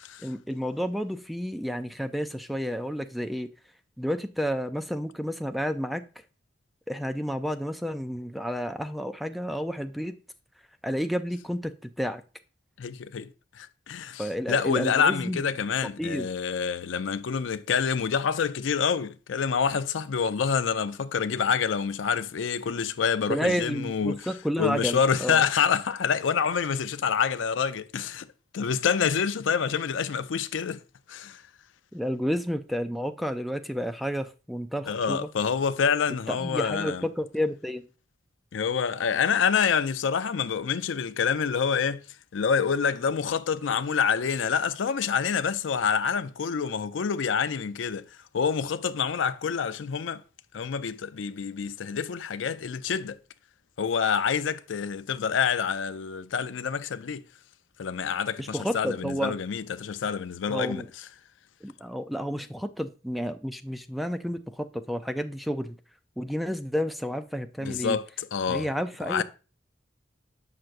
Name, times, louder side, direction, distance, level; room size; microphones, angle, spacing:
voice 1, 0.2-3.5 4.0-6.0 6.9-10.2 10.8-12.2 14.2-15.4 16.0-16.3 23.3-25.4 31.9-35.3 36.3-37.8 58.4-59.3 60.5-60.9 61.6-65.8 66.2-68.0 68.5-69.2, equal, ahead, 0.4 m, -31 dB
voice 2, 12.8-13.3 13.6-24.3 24.6-28.3 28.5-30.8 31.1-31.4 34.9-37.1 38.5-42.0 42.3-48.1 48.3-50.2 50.5-53.2 53.8-57.2 57.8-60.8 67.6-68.7 69.0-69.2, left 6 dB, 80° left, 0.4 m, -27 dB
7.7 x 5.8 x 2.5 m
head